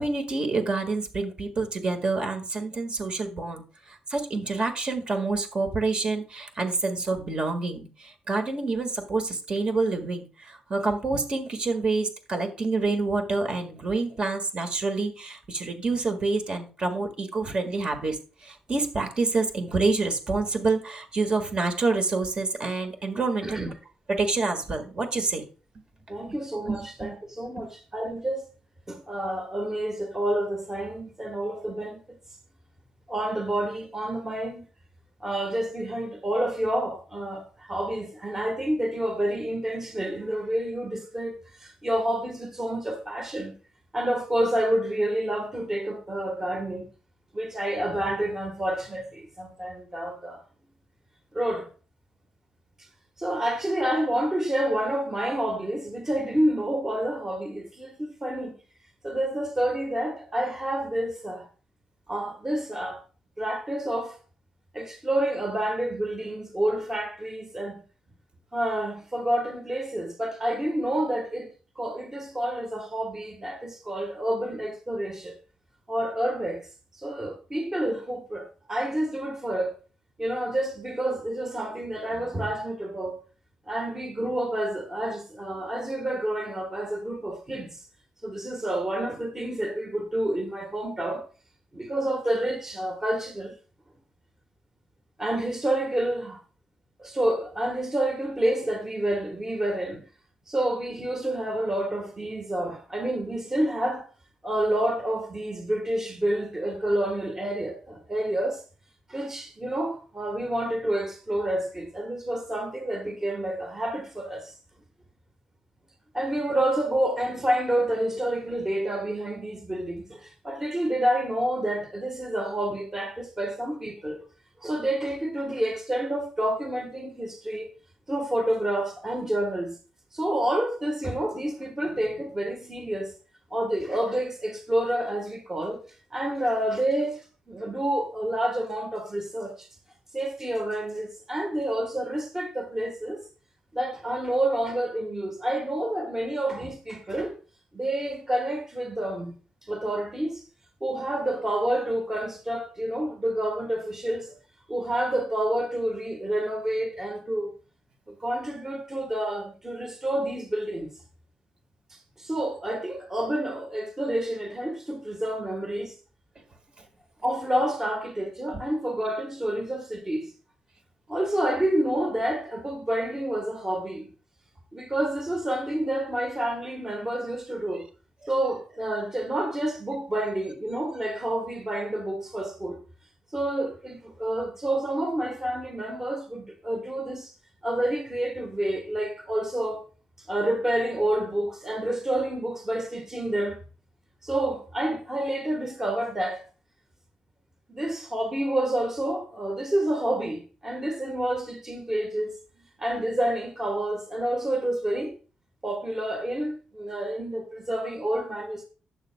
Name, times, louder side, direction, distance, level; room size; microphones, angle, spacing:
voice 1, 0.0-3.6 3.9-23.6 24.1-25.5 26.2-26.4 26.7-27.1, right 3 dB, 40° right, 1.6 m, -27 dB
voice 2, 26.1-28.5 28.9-32.2 33.1-34.6 35.2-43.6 43.9-46.9 47.3-50.4 51.3-51.7 53.2-58.6 59.0-61.4 62.1-63.0 63.4-64.2 64.7-67.8 68.5-71.5 71.8-75.4 75.9-79.7 80.2-83.2 83.7-87.8 88.2-91.2 91.7-93.5 95.2-96.4 97.0-100.0 100.5-104.1 104.4-108.6 109.1-114.6 116.1-124.3 124.6-127.7 128.1-129.8 130.1-133.1 133.5-135.8 136.1-139.7 140.1-143.2 143.7-147.3 147.7-149.3 149.6-150.4 150.8-154.3 154.7-157.5 158.1-160.9 161.9-165.9 167.2-170.3 171.1-174.1 174.7-177.9 178.3-182.8 183.3-187.3 187.6-189.8 190.2-193.6 194.2-196.4 197.7-202.4 202.8-205.2 205.6-208.6, right 1 dB, 20° right, 1.3 m, -29 dB
11.5 x 7.5 x 2.2 m
cardioid pair, 110°, 2 cm